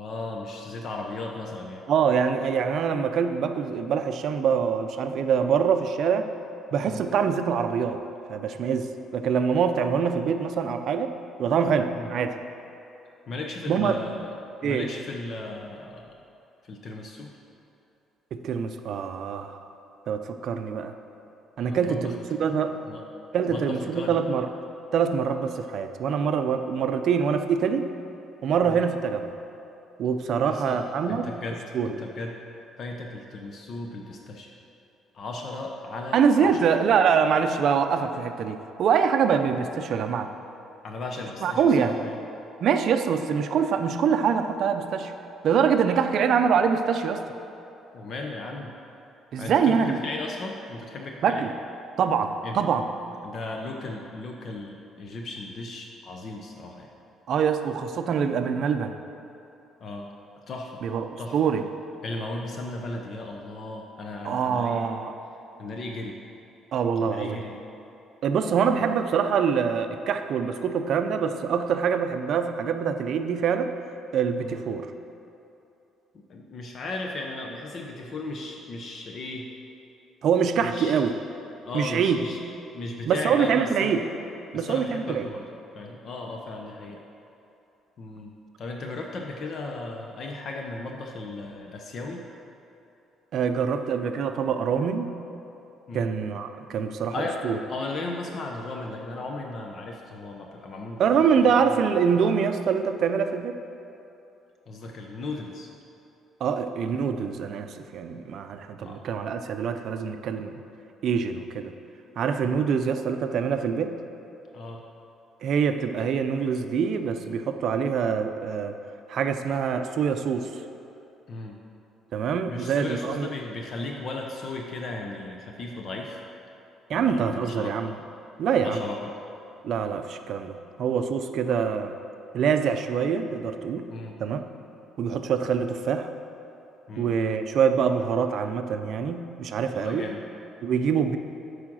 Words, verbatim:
اه، مش زيت عربيات مثلا يعني. اه يعني يعني انا لما اكلت باكل بلح الشام ب- مش عارف ايه ده بره في الشارع، بحس بطعم زيت العربيات فبشمئز، لكن لما ماما بتعمله لنا في البيت مثلا او حاجه بيبقى طعمه حلو مم. عادي. مالكش في ال ماما مالكش في ايه؟ ال في التيراميسو؟ الترمس اه، ده بتفكرني بقى. انا اكلت المطبخ الترمس ده، الم- اكلت المطبخ الترمس ده ثلاث ايطالي. مرات، ثلاث مرات بس في حياتي، وانا مره مرتين وانا في ايطالي، ومره هنا في التجمع. وبصراحه يا يسا انت محمد بجد انت اسطوري. بجد فايتك التيراميسو بالبيستاشيو، عشرة على انا زهقت، لا عشرة. لا لا معلش بقى اوقفك في الحته دي، هو اي حاجه بقى بالبيستاشيو يا جماعه؟ انا بعشق مش البيستاشيو معقول يعني. الصراحه. ماشي يا اسطى، بس مش كل ف... مش كل حاجه نحط عليها بيستاشيو، لدرجه ان كحك العين عملوا عليه بيستاشيو يا اسطى. وماله يا عم؟ انت ازاي بتاكل كحك يعني؟ العين اصلا؟ انت بتحب كحك العين؟ باكله طبعا انت طبعا. ده لوكال لوكال ايجيبشن ديش عظيم الصراحه يعني. اه يا اسطى، وخاصه اللي بيبقى بالملبن اه، تحفه. بيبقى تحفه. اسطوري. اللي معمول بسمنه بلدي، يا الله، انا انا انا ريقي اه انا ريقي جري. اه والله انا ريقي العظيم. جري. بص هو انا بحب بصراحه ال- الكحك والبسكوت والكلام ده، بس اكتر حاجه بحبها في الحاجات بتاعت العيد دي فعلا البيتي فور. مش عارف يعني، انا بحس البيتي فور مش مش ايه، هو مش كحكي مش قوي، اه مش مش مش عيد، مش بس هو بتاعي قوي، بيتعمل في بس انا العيد، بس بس هو انا بيتعمل بحب في اكله العيد. برضه، فاهم؟ اه اه فعلا دي حقيقة. مم. طب انت جربت قبل كده اي حاجة من المطبخ ال- الاسيوي؟ آه جربت قبل كده طبق رامن، امم كان كان بصراحه اي اسطوري. اه، انا دايما بسمع عن الرامن، لكن انا عمري ما ما عرفت هو ما بيبقى معمول بايه الرامن ده، عارف او. الاندومي يا اسطى اللي انت بتعملها في البيت؟ قصدك النودلز؟ اه النودلز، انا اسف يعني، ما احنا طب اه بنتكلم على اسيا دلوقتي فلازم نتكلم ايجن وكده. عارف النودلز يا اسطى اللي انت بتعملها في البيت؟ اه هي بتبقى هي النودلز دي، بس بيحطوا عليها آه، حاجه اسمها صويا صوص، امم تمام، مش زائد الصويا ان صوص ده هم. بي- بيخليك ولد سوي كده يعني، خفيف وضعيف؟ يا عم انت ولا ملهاش هتهزر يا علاقة؟ عم. لا يا ملهاش عم. علاقة. لا لا مفيش الكلام ده، هو صوص كده لاذع شويه تقدر تقول، امم تمام. وبيحط شويه خل تفاح، امم وشويه بقى بهارات عامه يعني مش عارفها والله قوي. جامد. وبيجيبوا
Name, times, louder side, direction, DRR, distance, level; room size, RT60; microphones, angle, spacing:
voice 1, 0.0-1.9 6.8-7.1 11.9-12.1 13.3-14.3 14.6-16.2 16.6-17.3 21.6-22.1 22.8-23.0 23.5-24.2 28.6-28.8 30.4-30.8 31.1-32.4 32.8-34.5 35.1-36.8 40.8-42.2 47.9-48.7 49.4-51.5 52.4-52.6 53.2-56.9 59.8-60.1 60.5-60.8 61.2-61.4 62.0-64.9 65.6-66.2 67.0-67.6 74.4-74.6 76.3-79.5 80.6-81.0 81.6-82.4 82.7-84.0 84.5-85.5 85.7-87.0 88.0-88.3 88.6-92.2 95.9-96.1 97.1-97.4 97.7-101.8 104.7-105.7 108.8-109.1 112.4-112.6 114.5-114.8 121.3-121.5 122.5-126.2 126.9-127.8 128.6-129.1 133.9-134.1 136.9-137.1 139.7-140.2, left 2 dB, 45° left, 1 dB, 0.7 m, -36 dB
voice 2, 1.9-6.3 6.7-8.0 8.3-11.1 11.4-12.3 13.7-14.0 14.6-14.8 18.3-19.6 20.1-20.9 21.6-22.8 23.3-24.5 24.9-27.9 28.4-29.4 30.0-31.2 31.7-32.0 36.1-40.3 41.4-41.9 42.6-45.1 45.4-47.2 49.3-50.0 51.2-51.5 52.0-52.8 57.3-58.9 60.8-61.6 64.2-65.1 66.7-67.4 68.2-73.7 74.1-74.9 80.2-81.1 81.7-82.2 83.1-84.1 84.5-85.3 93.3-95.1 95.9-97.6 101.0-103.5 106.4-110.6 111.0-111.7 112.2-113.9 115.4-118.7 119.1-120.5 122.1-123.3 126.9-127.9 128.4-128.8 129.6-131.9 132.3-133.9 134.2-134.4 135.0-136.1 137.0-140.1 140.6-141.2, right 6 dB, 55° right, 7 dB, 0.5 m, -24 dB
8.5 x 4.9 x 6.2 m, 2.8 s
cardioid pair, 140°, 0 cm